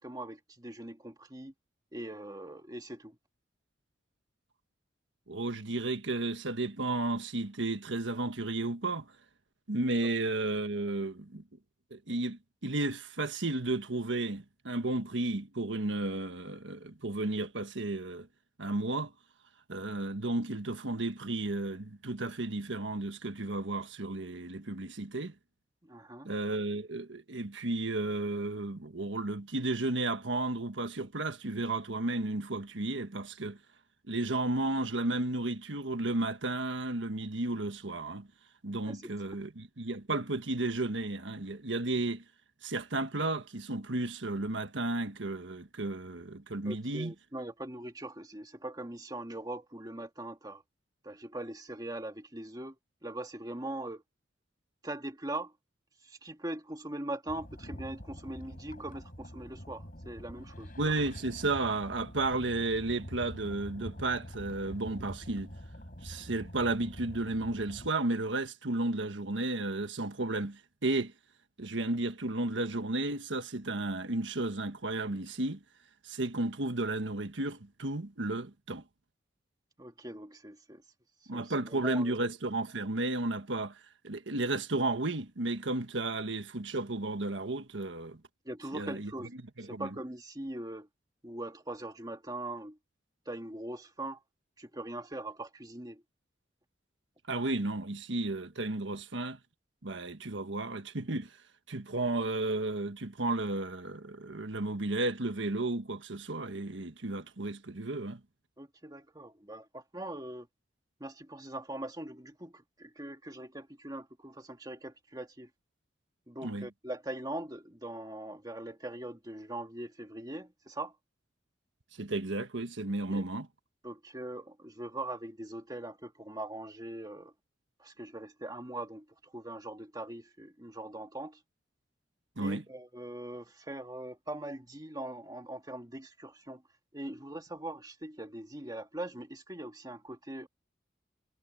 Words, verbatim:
directement avec petit déjeuner compris et, euh, et c'est tout. Oh, je dirais que ça dépend si tu es très aventurier ou pas. Mais euh, il, il est facile de trouver un bon prix pour une, euh, pour venir passer euh, un mois. Euh, donc, ils te font des prix euh, tout à fait différents de ce que tu vas voir sur les, les publicités. Uh-huh. Euh, et puis, euh, bon, le petit déjeuner à prendre ou pas sur place, tu verras toi-même une fois que tu y es, parce que les gens mangent la même nourriture le matin, le midi ou le soir, hein. Ah, Donc, c'est ça. euh, il n'y a pas le petit déjeuner, hein. Il y a, il y a des, certains plats qui sont plus euh, le matin que, que, que le Ok. midi. Non, il n'y a pas de nourriture. C'est c'est pas comme ici en Europe où le matin, t'as, t'as, je sais pas, les céréales avec les œufs. Là-bas, c'est vraiment, euh, t'as des plats. Ce qui peut être consommé le matin peut très bien être consommé le midi comme être consommé le soir. C'est la même chose. Oui, c'est ça, à, à part les, les plats de, de pâtes, euh, bon, parce que c'est pas l'habitude de les manger le soir, mais le reste, tout le long de la journée, euh, sans problème. Et je viens de dire tout le long de la journée, ça c'est un- une chose incroyable ici, c'est qu'on trouve de la nourriture tout le temps. Ok, donc c'est c'est- c'est- On c'est- n'a pas c'est le problème vraiment... du euh, restaurant fermé, on n'a pas... Les, les restaurants, oui, mais comme tu as les food shops au bord de la route, euh, Il y a il y toujours a, quelque il y a chose. aucun C'est pas problème. comme ici euh, où à trois heures du matin, t'as une grosse faim, tu peux rien faire à part cuisiner. Ah oui, non, ici, tu as une grosse faim, bah, et tu vas voir, et tu, tu prends, euh, tu prends le, la mobilette, le vélo ou quoi que ce soit, et, et tu vas trouver ce que tu veux, hein. Ok, d'accord. Bah, franchement, euh, merci pour ces informations. Du, du coup, que, que, que je récapitule un peu, qu'on fasse un petit récapitulatif. Donc, euh, Oui, la Thaïlande, dans, vers la période de janvier-février, c'est ça? c'est exact, oui, c'est le meilleur Ok. moment. Donc, euh, je vais voir avec des hôtels un peu pour m'arranger, euh, parce que je vais rester un mois, donc pour trouver un genre de tarif, une genre d'entente. Et Oui. euh, faire euh, pas mal d'îles en, en, en termes d'excursion. Et je voudrais savoir, je sais qu'il y a des îles et à la plage, mais est-ce qu'il y a aussi un côté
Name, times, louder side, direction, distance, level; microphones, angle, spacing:
voice 1, 0.0-1.5 1.9-3.2 25.8-26.3 38.9-39.1 46.6-50.6 51.0-52.8 53.0-54.0 54.8-55.5 56.0-60.7 79.8-80.8 81.2-82.2 88.5-89.3 89.6-90.9 91.2-92.8 93.3-94.2 94.6-96.0 108.6-110.5 111.0-115.5 116.3-121.0 123.1-123.3 123.8-127.3 127.8-131.4 132.4-136.6 136.9-140.5, right 1 dB, 20° right, 2.0 m, -41 dB
voice 2, 5.3-9.1 9.7-11.4 11.9-18.3 18.6-19.1 19.7-25.3 26.2-33.6 34.1-38.3 38.6-42.2 42.6-47.1 60.8-65.5 66.0-71.1 71.6-75.6 76.0-78.8 81.3-88.2 88.7-89.1 89.6-89.9 97.3-99.4 99.8-101.3 101.7-108.2 116.4-116.7 122.0-123.5 132.4-132.6, right 2 dB, 90° right, 1.5 m, -33 dB
sound 1, 57.3-67.9, equal, 45° left, 6.8 m, -46 dB
head